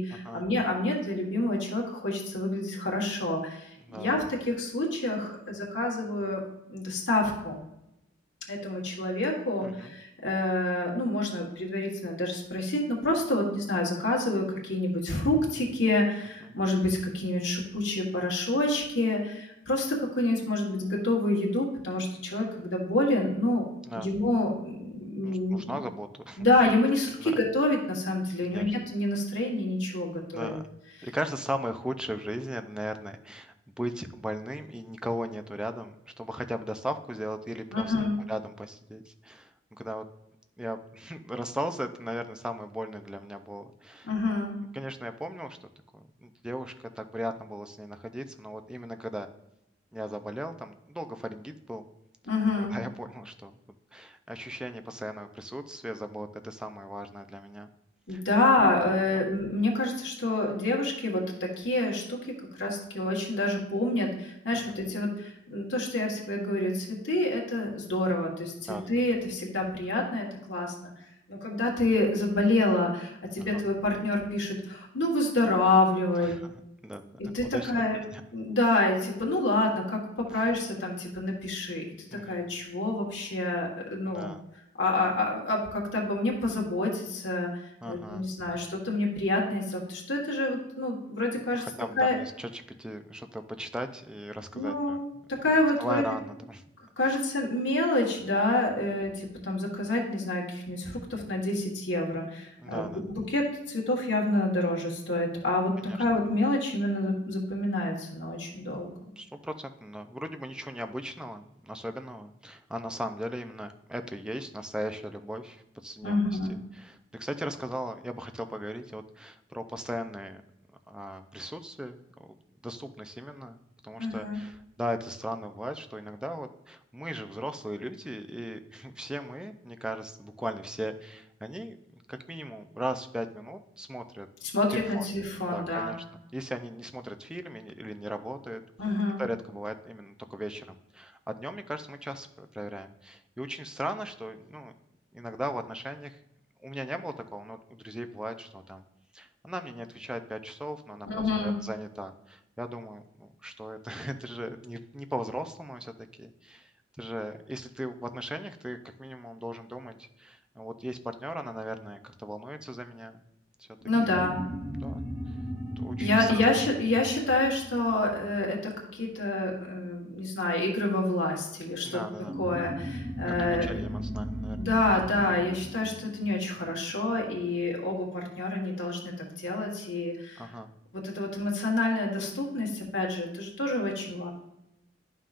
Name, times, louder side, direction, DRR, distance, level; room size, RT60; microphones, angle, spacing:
voice 1, 0.0-6.4 6.7-7.6 8.5-23.6 23.9-25.8 26.4-30.6 37.7-38.2 44.0-44.6 52.3-52.7 58.1-62.3 62.6-70.9 71.3-76.4 77.3-78.0 78.3-84.3 84.8-87.5 87.8-91.6 92.0-92.2 94.5-96.0 97.0-108.9 116.0-116.6 124.0-124.4 134.5-135.9 138.8-139.2 151.1-151.6 163.8-164.4 166.0-172.0 172.4-173.7 174.6-180.5 180.9-184.3, left 2 dB, 90° left, -1 dB, 1.4 m, -28 dB
voice 2, 3.9-4.3 9.6-9.9 16.4-16.6 23.8-24.1 25.2-26.5 27.2-27.4 28.4-28.7 30.3-30.6 31.0-37.9 38.3-40.1 40.6-44.1 44.7-49.3 49.9-51.8 52.6-53.6 53.9-57.7 58.1-58.2 59.1-59.2 64.5-64.7 68.7-69.0 73.4-73.6 76.2-76.5 76.8-77.8 78.1-78.2 82.1-82.4 84.1-84.4 87.8-88.3 91.6-95.0 95.4-96.6 97.0-97.2 98.9-99.0 102.6-103.1 105.8-106.0 109.2-120.4 120.9-122.3 122.6-123.6 123.8-131.8 132.1-134.3 134.7-135.1 135.4-136.0 136.3-138.6 139.2-144.7 145.1-146.2 146.6-148.8 149.1-155.9 156.2-156.7 157.0-163.2 163.6-163.7 164.0-164.1 164.8-165.0 165.8-166.4 171.8-172.4 173.6-174.6 180.4-180.7, equal, 5° right, 7 dB, 0.4 m, -38 dB
sound 1, 163.9-168.8 172.2-177.1, equal, 25° right, 2.1 m, -37 dB
11.5 x 5.6 x 2.5 m, 0.85 s
head